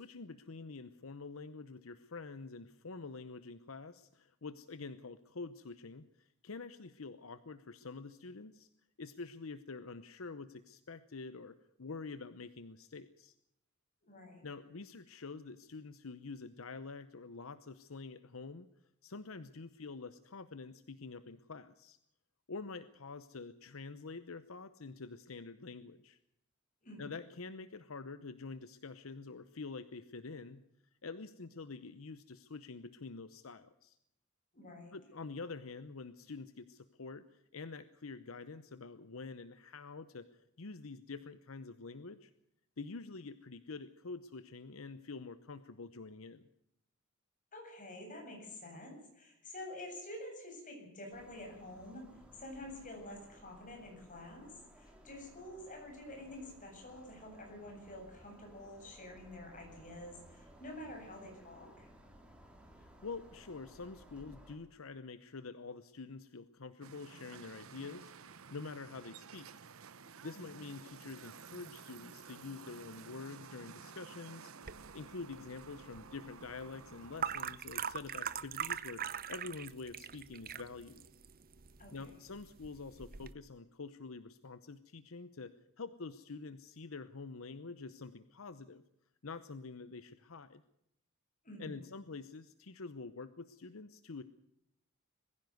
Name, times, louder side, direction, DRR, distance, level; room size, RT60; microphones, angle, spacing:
voice 1, 0.0-8.7 9.0-13.3 14.4-18.7 19.0-22.0 22.5-26.2 27.0-30.6 31.0-34.0 34.9-42.3 42.8-46.5 62.8-69.5 70.2-74.5 74.9-81.0 81.9-88.8 89.2-90.6 91.6-94.2, left 4 dB, 75° left, 13 dB, 0.8 m, -47 dB
voice 2, 14.1-14.4 26.8-27.1 34.5-34.9 47.5-61.9 70.3-70.7 81.8-82.2 91.4-91.8, left 1 dB, 40° left, 2 dB, 7.9 m, -49 dB
sound 1, 51.1-64.6, equal, 5° right, 3.8 m, -59 dB
sound 2, 66.8-77.6, right 6 dB, 85° right, 1.0 m, -53 dB
sound 3, 74.6-83.3, right 8 dB, 45° right, 0.9 m, -43 dB
21.5 x 15.5 x 8.0 m, 0.80 s
head